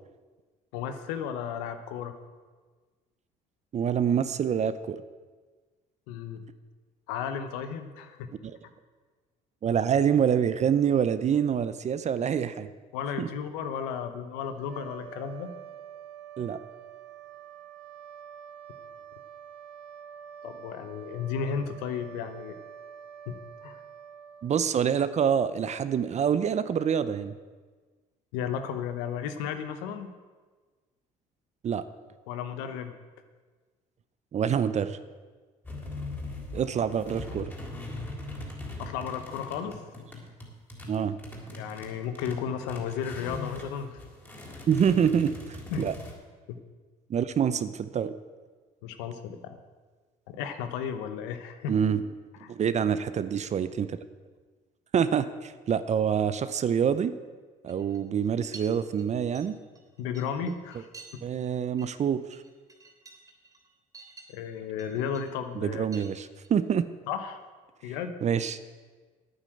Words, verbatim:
ممثل ولا لاعب كورة؟ ولا ممثل ولا لاعب كورة. مم. عالم طيب؟ ولا عالم ولا بيغني ولا دين ولا سياسة ولا أي حاجة. ولا يوتيوبر ولا ولا بلوجر ولا الكلام ده؟ لا. طب يعني اديني هنت طيب يعني. بص، هو ليه علاقة إلى حد ما، أو ليه علاقة بالرياضة يعني. ليه علاقة بالرياضة، يعني رئيس نادي مثلا؟ لا. ولا مدرب؟ ولا مدرب. اطلع بره الكورة. اطلع بره الكورة خالص؟ اه. يعني ممكن يكون مثلا وزير الرياضة مثلا؟ لا، مالوش منصب في الدولة. مش منصب يعني. احنا طيب ولا ايه؟ امم بعيد عن الحتت دي شويتين كده. لا، هو شخص رياضي او بيمارس رياضة ما يعني. بجرامي؟ آه، مشهور. إيه الرياضة دي؟ طب بجرامي يا باشا. صح؟ بجد؟ ماشي.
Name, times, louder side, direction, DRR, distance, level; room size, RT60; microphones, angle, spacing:
voice 1, 0.7-2.1 6.1-6.4 7.1-8.3 12.9-15.5 20.4-22.6 23.3-23.8 28.3-30.1 32.3-32.9 38.8-39.8 41.5-44.0 45.7-45.9 46.5-46.6 48.8-49.6 50.3-51.8 52.4-52.5 60.0-60.9 61.1-61.2 64.3-65.9 67.1-67.4 67.8-68.1, left 7 dB, 90° left, 9 dB, 1.0 m, -34 dB
voice 2, 3.7-5.0 8.4-8.6 9.6-12.7 13.2-13.3 16.4-16.6 24.4-27.4 31.6-31.9 34.3-35.0 36.5-37.5 40.9-41.2 44.7-45.9 47.1-48.1 51.7-52.0 52.5-54.0 54.9-57.1 57.6-59.6 61.2-62.4 65.6-66.9 68.2-68.6, right 8 dB, 45° right, 13 dB, 0.7 m, -26 dB
sound 1, 14.6-25.2, right 8 dB, 80° right, 1.4 m, -47 dB
sound 2, 35.6-43.7 44.0-46.1, left 2 dB, 10° left, 3.5 m, -40 dB
sound 3, 57.7-58.0 58.2-58.7 58.9-61.1 61.4-61.5 61.8-61.9 62.2-64.5 64.8-65.3 65.9-66.1 66.4-66.7, right 4 dB, 20° right, 3.3 m, -49 dB
9.5 x 8.9 x 7.8 m, 1.4 s
supercardioid pair, 80°, 17 cm